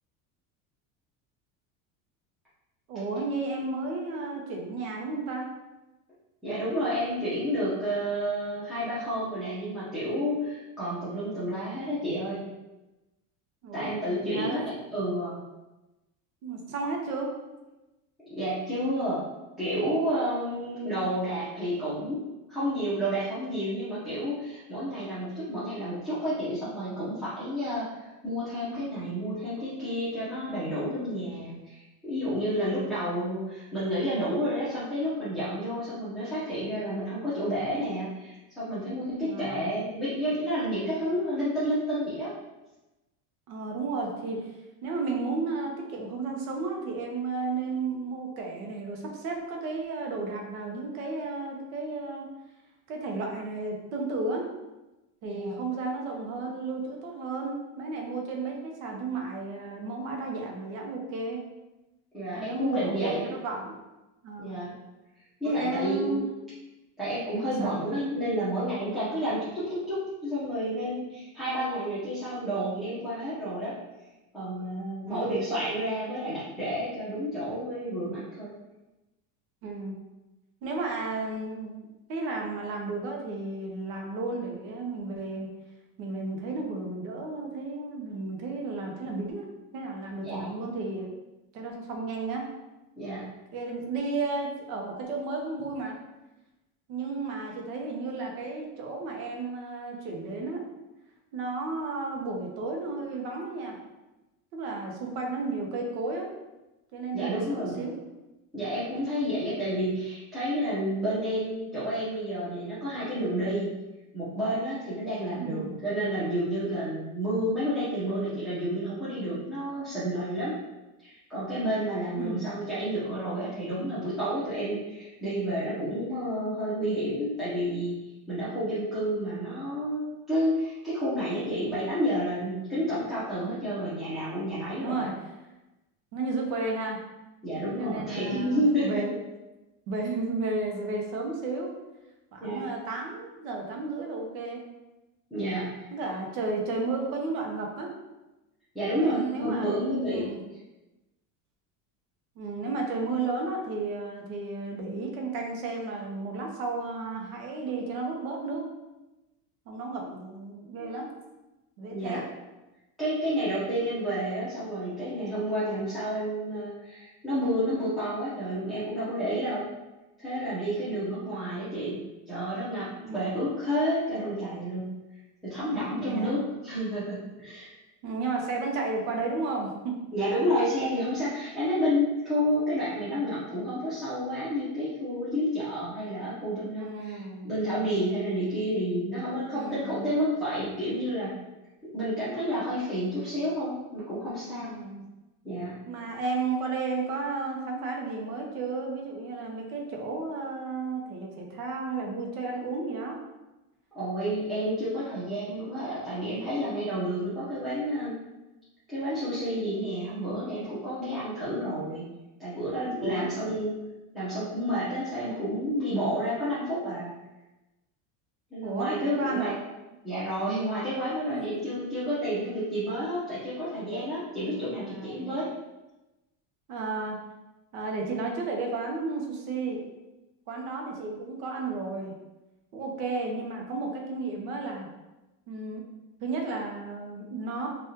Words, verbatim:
Ủa Nhi em mới ờ, chuyển nhà đúng không ta? Dạ đúng rồi, em chuyển được ờ, hai ba hôm rồi nè, nhưng mà kiểu còn tùm lum tùm lá hết á chị ơi. Tại em Ủa tự chuyển là á. Ừ. xong hết chưa? Dạ chưa. Kiểu um, đồ đạc thì cũng không nhiều, đồ đạc không nhiều, nhưng mà kiểu mỗi ngày làm một chút, mỗi ngày làm một chút á chị. Xong rồi cũng phải ờ, mua thêm cái này, mua thêm cái kia cho nó đầy đủ trong nhà. Ví dụ như là lúc đầu mình nghĩ là đủ rồi đó, xong cái lúc mình dọn vô xong mình mới phát hiện ra là mình không có chỗ để nè. Xong mình phải mua thêm cái kệ. Ờ, Ví dụ như là những cái thứ linh tinh linh tinh vậy đó. ờ, đúng rồi, thì nếu mà mình muốn ờ, tiết kiệm không gian sống á, thì em ờ, nên mua kệ này rồi sắp xếp các cái ờ, đồ đạc vào những cái ờ, cái ờ, cái thể loại này tương tự á, thì Dạ. không gian nó rộng hơn, lưu trữ tốt hơn. Mấy này mua trên mấy cái sàn thương mại ờ, mẫu mã đa dạng mà giá ok. Dạ Em em cứ cũng mua định một kệ cho vậy. nó gọn. Ờ, Dạ. Với lại tại vì em tại em cũng hơi sao? bận á, nên là mỗi ngày em làm cứ làm chút chút chút chút, xong rồi nên hai ba ngày này chưa xong, đồ thì em qua hết rồi á. Còn ờ, mỗi Ừ. việc soạn ra với lại đặt để cho đúng chỗ với vừa mắt thôi. Ừ. Nếu mà cái làm mà làm được á thì làm luôn, để mình về mình về mình thấy nó vừa, mình đỡ thấy, mình mình thấy làm thấy làm biếng á. Thế là làm được thì Dạ. làm luôn, thì cho nó xong xong nhanh á. Dạ. Cái- đi ở một cái chỗ mới cũng vui mà. Nhưng mà chị thấy hình như là cái chỗ mà em ờ, chuyển đến á, nó ờ, buổi tối nó hơi vắng ấy nha, tức là xung quanh nó nhiều cây cối á, cho nên Dạ đi phải đúng sợ rồi. xíu. Dạ em cũng thấy vậy á, tại vì thấy là bên em, chỗ em bây giờ này nó có hai cái đường đi. Một bên á thì nó đang làm Ừ. đường, cho nên là dường như là mưa, mấy bữa nay trời mưa này chị, là dường như không có đi được, nó sình lầy lắm. Còn cái bên mà làm đường Ừ. xong chảy nhựa rồi á thì đúng là buổi tối tụi em đi về nó cũng ờ, hơi nguy hiểm, tại vì mình ở khu dân cư mà nó cái cái khu này á chị, bảy tám giờ là kính cổng cao tường hết trơn rồi, nhà nào cũng nhà nấy Đúng rồi. rồi, nó như dưới quê ha, Dạ đúng cho rồi nên thiệt. là về về về về sớm xíu, khoảng Dạ. ờ, tám giờ tám rưỡi là ok. Dạ. Với cả trời trời mưa cũng có những đoạn ngập á, Dạ đúng rồi, nên nếu hôm mà bữa mới ừ, bị. ừ, nếu mà trời mưa lớn á thì ờ, thì để ý canh canh xem là một lát sau ờ, hãy đi cho nó rút bớt nước, không nó ngập ghê lắm, dễ Dạ. té. cái cái ngày đầu tiên em về á, xong rồi cái ngày hôm qua, ngày hôm sau em ờ, nó mưa nó mưa to quá trời luôn, em cũng đâu có để ý đâu. Thế là đi cái đường ở ngoài á chị, trời ơi nó ngập, về ướt hết cả đôi giày luôn, rồi thấm đẫm Vậy trong hả? nước. Ừ, nhưng mà xe vẫn chạy được qua đấy đúng không? Dạ đúng rồi, xe thì không sao. Em thấy bên khu cái đoạn này nó ngập cũng không có sâu quá như cái khu ở dưới chợ, hay là ở khu bên ờ, Ừ. bên Thảo Điền hay là này kia, thì nó không không Ừ. tinh khủng tới mức vậy, kiểu như là mình cảm thấy là hơi phiền chút xíu thôi, mình cũng không sao. Ừ. Dạ. Mà em qua đây em có khám phá được gì mới chưa? Ví dụ như là mấy cái chỗ ờ, thể dục thể thao hay là vui chơi ăn uống gì đó. Ôi em chưa có thời gian luôn á, tại vì em thấy là ngay đầu đường nó có cái quán ờ, cái quán sushi gì nè, hôm bữa thì em cũng có ghé ăn thử rồi. Tại bữa đó Ủa? làm xong làm xong cũng mệt á, sao em cũng đi bộ ra có năm phút à. Nên là Ủa? ngoài cái Em có ăn ngoài rồi? dạ rồi, ngoài cái quán đó ra thì em chưa chưa có tìm thêm được gì mới hết, tại chưa có thời gian á. Chị biết chỗ nào chị chỉ em À, với. à, à, để chị nói trước về cái quán sushi. Quán đó thì chị cũng có ăn rồi, cũng ok, nhưng mà có một cái kinh nghiệm á là ừm, thứ nhất là nó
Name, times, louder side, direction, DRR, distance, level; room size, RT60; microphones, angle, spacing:
voice 1, 2.9-5.5 13.6-13.9 14.2-14.6 16.4-17.3 39.2-39.7 43.5-44.4 44.8-52.3 52.9-54.5 55.2-61.4 62.3-63.7 64.2-64.6 65.4-66.3 67.6-67.7 75.0-75.4 79.6-80.0 80.6-81.7 82.1-85.5 86.0-89.5 89.7-91.1 91.5-92.5 93.5-96.0 96.9-100.6 101.3-103.8 104.5-106.3 106.9-107.9 115.4-115.7 122.1-122.5 134.8-135.1 136.1-137.0 137.8-139.2 139.9-141.7 142.3-144.6 145.9-147.9 148.9-149.8 150.1-150.5 152.4-158.6 159.7-161.1 161.8-162.3 173.0-173.3 175.9-176.4 178.0-179.9 186.8-187.5 189.5-190.1 194.5-195.0 195.9-203.2 213.0-213.3 218.6-219.6 224.8-225.3 226.7-227.2 227.7-229.8 230.5-232.1 232.7-234.9 235.5-235.8 236.2-237.7, right 3 dB, 80° right, 1 dB, 0.9 m, -33 dB
voice 2, 6.4-12.5 13.7-15.4 18.3-19.3 19.6-22.2 22.5-42.3 55.2-55.6 62.1-63.3 64.4-64.8 65.4-66.3 67.0-73.8 74.3-78.5 90.2-90.5 93.0-93.2 95.6-95.7 107.1-107.8 108.5-113.8 114.1-120.6 121.0-135.0 137.4-139.0 142.4-142.6 145.3-145.9 148.7-150.3 160.8-160.9 161.9-162.2 163.0-169.7 170.2-172.0 172.3-174.9 175.4-177.8 180.1-191.4 191.9-194.8 195.4-195.8 203.9-208.1 208.9-212.0 212.4-213.7 214.1-217.2 218.5-219.5 220.0-225.5, equal, ahead, -13 dB, 0.8 m, -30 dB
3.4 x 2.6 x 2.8 m, 1.0 s
supercardioid pair, 145°, 42 cm